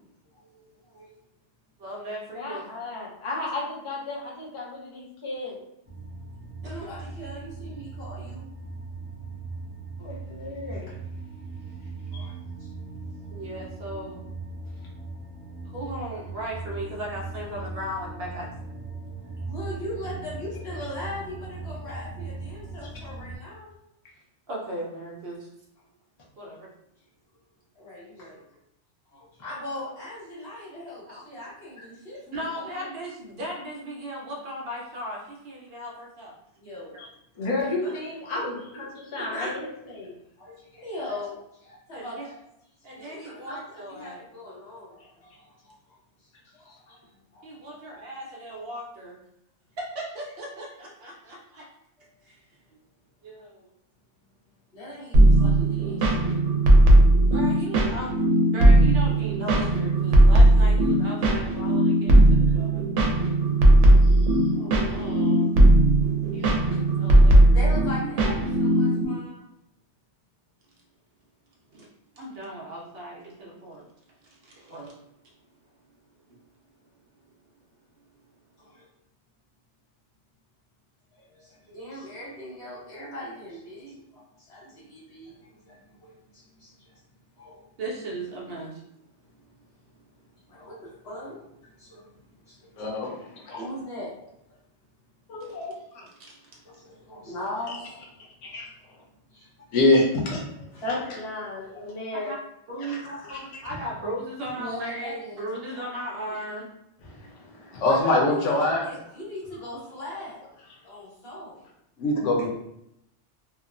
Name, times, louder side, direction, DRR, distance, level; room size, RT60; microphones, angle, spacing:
voice 1, 0.3-1.1 6.6-8.5 12.1-12.7 15.8-15.9 19.2-23.7 27.7-28.5 29.1-32.9 36.6-36.9 37.8-37.9 39.2-39.5 40.4-42.3 43.0-47.6 47.9-48.0 48.5-48.6 52.0-52.1 54.3-54.4 54.7-56.8 63.7-65.6 66.4-67.1 67.5-69.4 78.6-78.9 81.1-87.0 87.4-87.7 90.4-92.9 93.5-94.2 94.5-94.6 96.6-98.0 99.3-99.5 100.7-100.8 104.6-105.8 106.1-106.3 107.7-110.5 110.8-111.6, left 1 dB, 55° left, -8 dB, 1.4 m, -40 dB
voice 2, 1.8-2.7 6.6-6.9 13.3-14.2 15.7-18.5 24.5-25.5 26.4-26.7 31.1-31.2 32.3-36.3 36.9-37.0 41.9-42.3 42.8-44.2 47.4-49.2 49.8-51.7 52.2-52.4 53.2-53.7 57.2-62.8 64.0-64.5 66.3-67.6 71.7-71.9 72.2-73.9 74.2-75.0 76.3-76.4 87.8-88.8 95.4-95.5 96.2-96.7 102.1-102.4 102.7-106.7 107.9-108.0, right 1 dB, 60° right, -3 dB, 0.8 m, -37 dB
voice 3, 2.3-5.6 10.0-10.9 12.1-12.3 37.0-37.1 37.4-40.1 46.7-46.8 100.8-102.3, left 2 dB, 35° left, -4 dB, 0.6 m, -33 dB
sound 1, 5.8-23.4, right 3 dB, 15° right, 0.5 m, -39 dB
sound 2, 55.1-69.1, right 1 dB, 85° right, 0.9 m, -18 dB
voice 4, 92.8-93.2 93.5-93.6 95.3-95.7 98.4-98.6 99.7-100.4 102.9-103.0 107.7-108.8 112.0-112.5, left 2 dB, 85° left, 0 dB, 1.0 m, -23 dB
2.8 x 2.1 x 2.4 m, 0.79 s
omnidirectional pair, 1.2 m